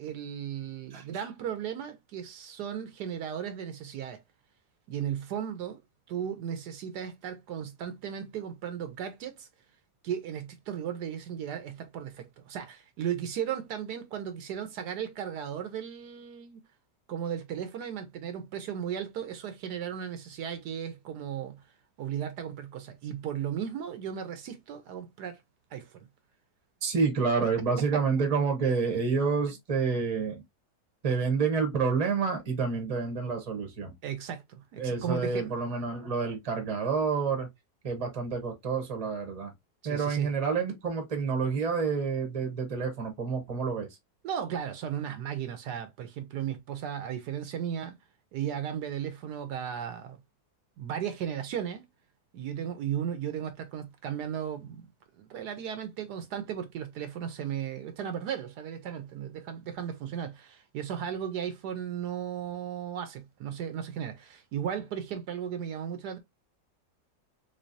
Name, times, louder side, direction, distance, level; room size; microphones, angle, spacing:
voice 1, 0.0-4.2 4.9-5.8 6.1-9.5 10.0-16.6 17.1-21.6 22.0-25.4 25.7-26.1 27.4-27.5 27.9-28.0 34.0-35.5 39.8-40.3 44.2-48.0 48.3-50.2 50.8-51.8 52.3-54.8 55.2-66.2, right 9 dB, 75° right, 1.1 m, -35 dB
voice 2, 26.8-30.4 31.0-33.9 34.8-37.5 37.8-39.5 39.8-43.9, right 5 dB, 25° right, 0.9 m, -28 dB
3.6 x 3.2 x 2.6 m
omnidirectional pair, 1.9 m